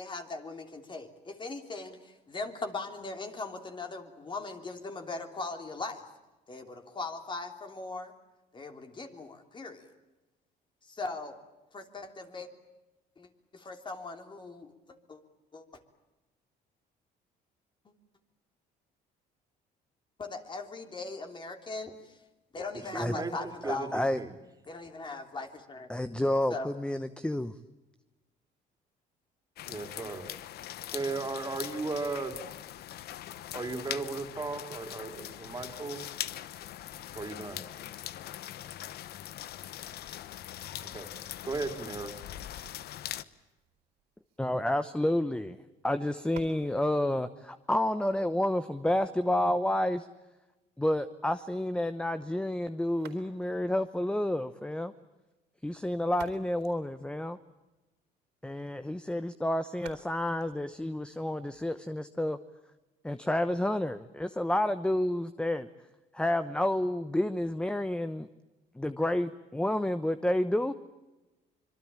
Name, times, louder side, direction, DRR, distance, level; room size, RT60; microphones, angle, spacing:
voice 1, 0.0-6.1 6.5-8.1 8.5-9.9 10.8-11.4 11.7-12.5 13.2-15.2 15.5-15.6 17.8-17.9 20.2-22.2 22.5-24.0 24.7-25.9 26.5-26.7, left 3 dB, 30° left, 5 dB, 3.2 m, -40 dB
voice 2, 22.9-24.3 29.7-30.3 30.9-32.4 33.5-36.1 37.1-37.6 40.9-41.1 41.4-42.2, right 3 dB, 20° right, 5 dB, 3.5 m, -36 dB
voice 3, 23.6-24.2 25.9-27.5 44.4-45.6 45.8-50.1 50.8-54.9 55.6-57.4 58.4-62.4 63.0-65.7 66.1-68.3 68.8-70.7, left 1 dB, 5° left, 12 dB, 0.9 m, -30 dB
sound 1, 29.6-43.2, left 12 dB, 70° left, 1.0 m, -42 dB
sound 2, 42.5-48.5 52.9-53.7 55.8-57.7 59.7-61.7, right 9 dB, 80° right, 4.2 m, -55 dB
25.5 x 23.5 x 8.9 m, 1.1 s
cardioid pair, 110°, 17 cm